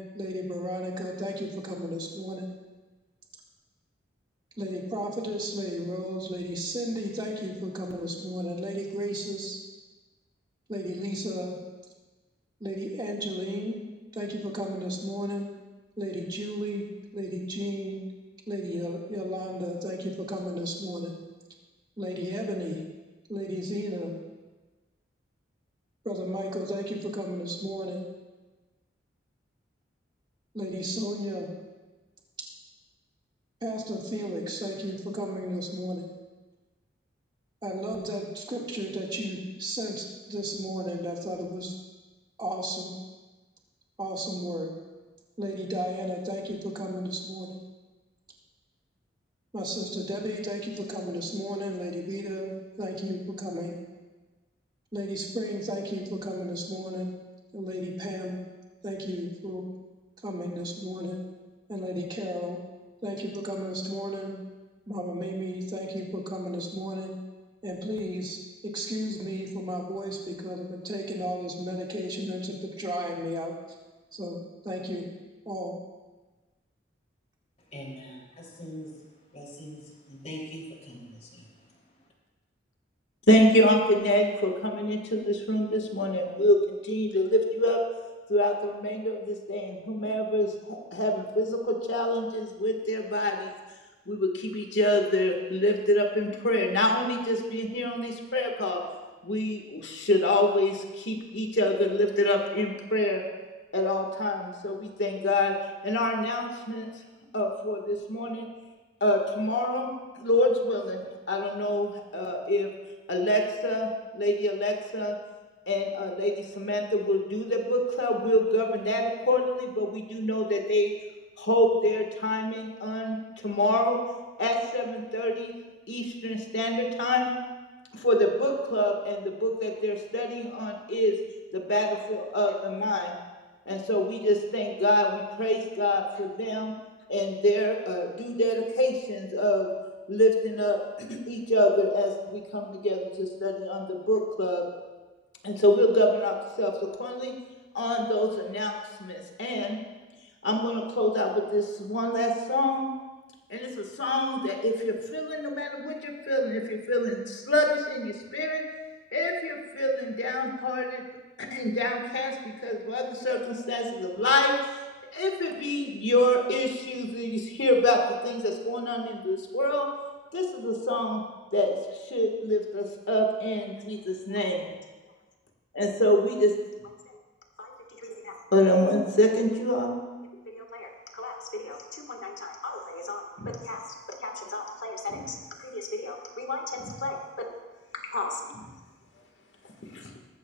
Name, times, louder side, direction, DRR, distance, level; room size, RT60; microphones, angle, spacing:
voice 1, 0.0-2.5 4.6-9.6 10.7-11.6 12.6-13.8 14.1-15.5 16.0-16.9 17.1-18.0 18.5-21.1 22.0-22.8 23.3-24.1 26.0-28.1 30.5-31.5 33.6-36.1 37.6-41.7 42.4-42.9 44.0-44.7 45.4-47.6 49.5-53.8 54.9-57.1 57.5-58.4 58.8-59.6 60.2-61.2 61.7-62.6 63.0-64.4 64.9-67.2 67.6-68.4 68.6-73.6 74.1-75.0 75.5-75.7, equal, 25° right, -1 dB, 2.0 m, -34 dB
voice 2, 77.7-81.1, equal, 35° left, -2 dB, 3.2 m, -42 dB
voice 3, 83.3-87.8 88.3-93.5 94.1-98.8 99.2-103.2 103.7-105.5 105.8-106.9 107.3-108.5 109.0-112.7 113.1-115.2 115.7-120.9 121.4-123.2 123.4-124.0 124.4-125.5 125.9-127.3 127.9-131.2 131.5-133.2 133.7-136.7 137.1-139.7 140.1-144.6 145.4-147.3 147.7-149.8 150.4-152.9 153.5-158.6 159.1-161.0 161.4-164.8 165.1-169.9 170.3-171.2 171.5-174.6 175.7-176.5 176.8-176.9 177.6-177.7 178.0-180.0 180.5-183.8 184.2-187.5 188.1-188.7 189.6-190.2, left 1 dB, 70° left, 2 dB, 1.8 m, -26 dB
19.5 x 14.0 x 2.4 m, 1.2 s
head